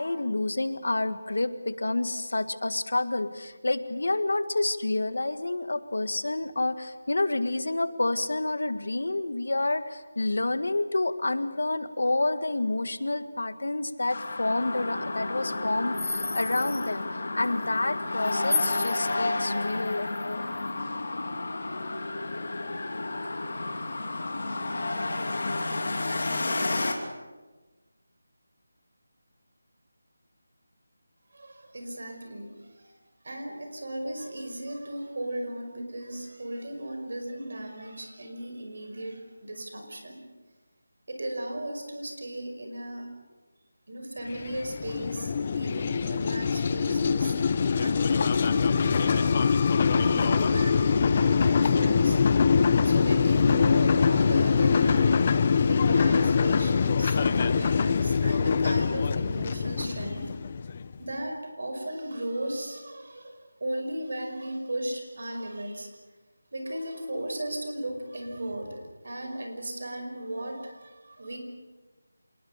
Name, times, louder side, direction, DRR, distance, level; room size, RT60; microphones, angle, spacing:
voice 1, 0.0-20.4, left 2 dB, 75° left, 10 dB, 1.8 m, -29 dB
sound 1, 14.1-26.9, left 2 dB, 50° left, 3.0 m, -31 dB
voice 2, 31.3-32.9 33.2-40.2 41.1-43.1 43.9-47.4 47.8-52.2 52.8-55.3 55.6-60.3 61.0-65.9 66.5-71.4, right 1 dB, 55° right, 4 dB, 5.4 m, -36 dB
sound 2, 44.3-60.9, left 5 dB, 25° left, 0.6 m, -23 dB
27.0 x 20.5 x 6.8 m, 1.3 s
figure-of-eight pair, 175°, 0 cm